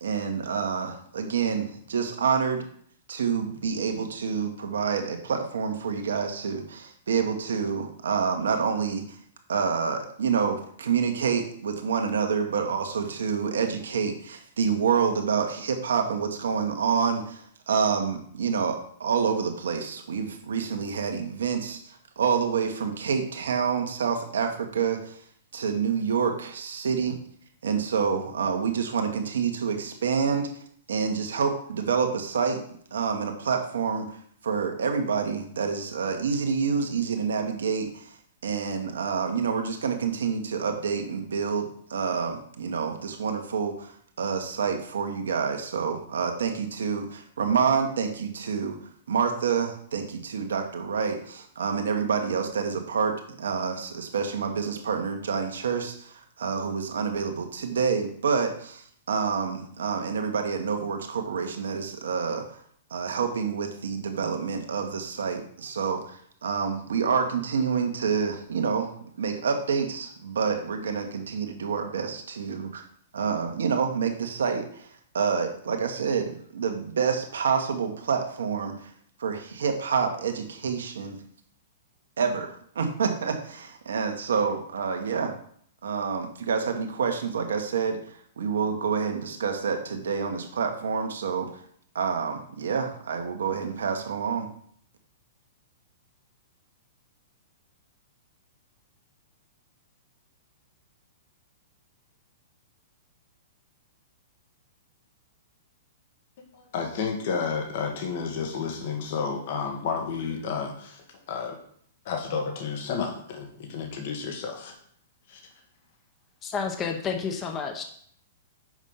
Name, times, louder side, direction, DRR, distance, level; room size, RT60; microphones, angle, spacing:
voice 1, 0.0-2.6 3.1-9.2 9.5-25.2 25.5-27.2 27.6-30.5 30.9-32.6 32.9-38.2 38.4-48.8 49.1-62.6 62.9-68.9 69.2-72.8 73.1-74.9 75.1-78.9 79.2-81.2 82.2-85.3 85.8-91.6 91.9-94.5, right 6 dB, 85° right, 4 dB, 1.3 m, -28 dB
voice 2, 106.4-111.6 112.0-114.8 115.3-115.4, left 5 dB, 60° left, 3 dB, 1.5 m, -31 dB
voice 3, 116.4-117.8, left 5 dB, 25° left, 3 dB, 1.0 m, -30 dB
6.3 x 5.1 x 5.6 m, 0.62 s
hypercardioid pair, 135°, 0 cm